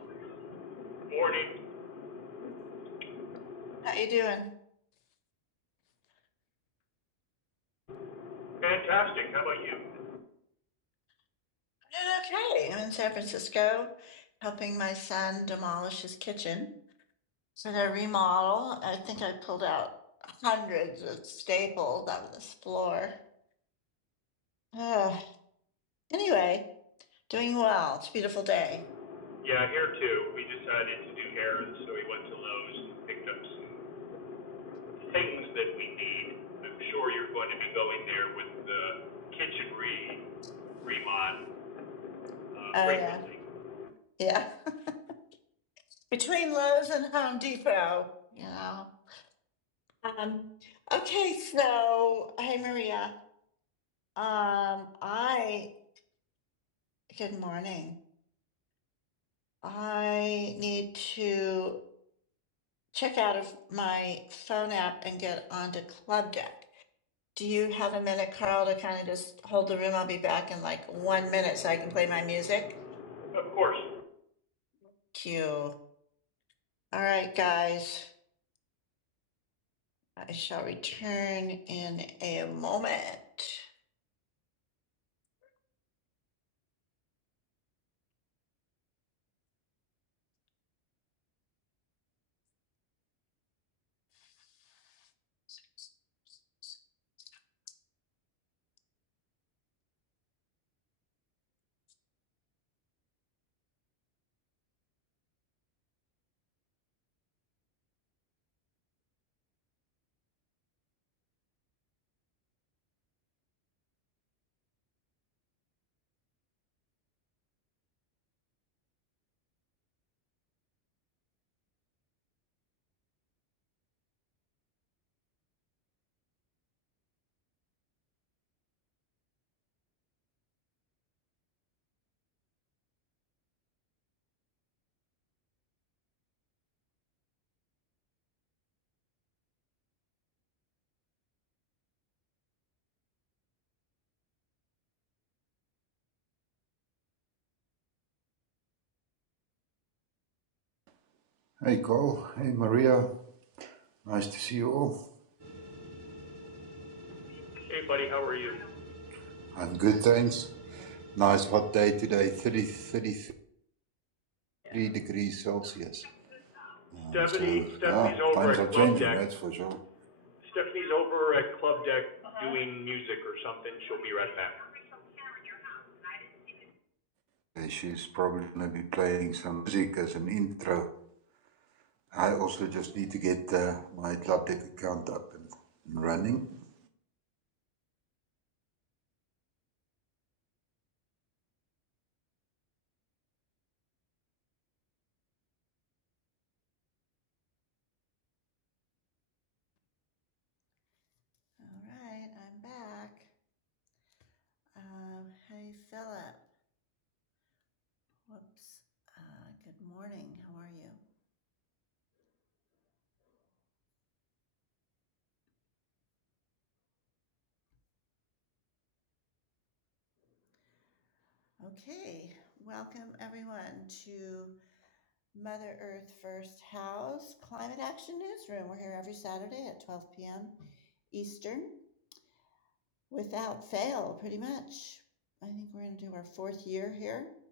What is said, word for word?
Morning. How you doing? Fantastic. How about you? I'm doing okay. I'm in San Francisco helping my son demolish his kitchen for their remodel. I think I pulled out hundreds of staples out of this floor. Uh, anyway, doing well. It's a beautiful day. Yeah, here too. We decided to do errands, so we went to Lowe's and picked up some things that we need. I'm sure you're going to be going there with the kitchen re remod uh, oh, frequently. Yeah. Yeah. Between Lowe's and Home Depot, you know. Um, okay, so hey Maria. Um, I good morning. I need to check out of my phone app and get onto Club Deck. Do you have a minute, Carl, to kind of just hold the room? I'll be back in like one minute so I can play my music. Of course. Cue. All right, guys. I shall return in a moment. Hey Carl, hey Maria, nice to see you all. Hey buddy, how are you? I'm good, thanks. Nice hot day today, thirty, thirty-three degrees Celsius. Um, Stephanie, so, Stephanie's yeah, over at Club Deck. That's for sure. Stephanie's over at Club Deck doing music or something. She'll be right back. Okay, she's probably going to be playing some music as an intro. I also just need to get uh, my Club Deck account up and, and running. All right, I'm back. Uh, hey, Philip. Whoops. Uh, good morning. How are you? Okay, welcome everyone to Mother Earth First House Climate Action Newsroom. We're here every Saturday at twelve p m Eastern, without fail, pretty much. I think we're going to do our fourth year here.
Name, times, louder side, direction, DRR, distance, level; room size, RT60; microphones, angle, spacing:
voice 1, 0.1-3.9 7.9-10.2 29.1-43.0 43.4-43.9 71.0-71.1 73.1-74.0 157.1-158.9 164.6-164.9 166.0-169.2 170.0-176.7, left 5 dB, 55° left, 7 dB, 0.8 m, -34 dB
voice 2, 3.8-4.5 11.9-16.7 17.6-19.9 20.2-23.2 24.7-25.4 26.1-26.6 27.3-28.8 42.7-43.2 44.2-45.2 46.1-49.2 50.0-53.1 54.2-55.7 57.1-57.9 59.6-61.8 62.9-66.8 67.4-72.7 74.8-75.7 76.9-78.1 80.2-83.7 94.2-94.3 94.7-95.1 95.5-95.9 96.3-96.8 201.6-203.1 204.8-206.4 208.3-208.8 209.1-211.0 221.6-224.5 225.3-230.7 231.1-231.7 233.1-235.0 235.4-237.3, left 7 dB, 85° left, 11 dB, 0.9 m, -33 dB
voice 3, 151.6-153.1 153.6-153.8 154.1-155.0 159.5-163.3 164.7-166.0 166.9-169.8 177.6-180.9 182.1-185.5 185.9-186.6, right 7 dB, 85° right, 10 dB, 0.9 m, -29 dB
sound 1, 155.4-163.0, equal, 25° right, 0.8 m, -47 dB
4.6 x 4.4 x 5.8 m, 0.68 s
omnidirectional pair, 1.2 m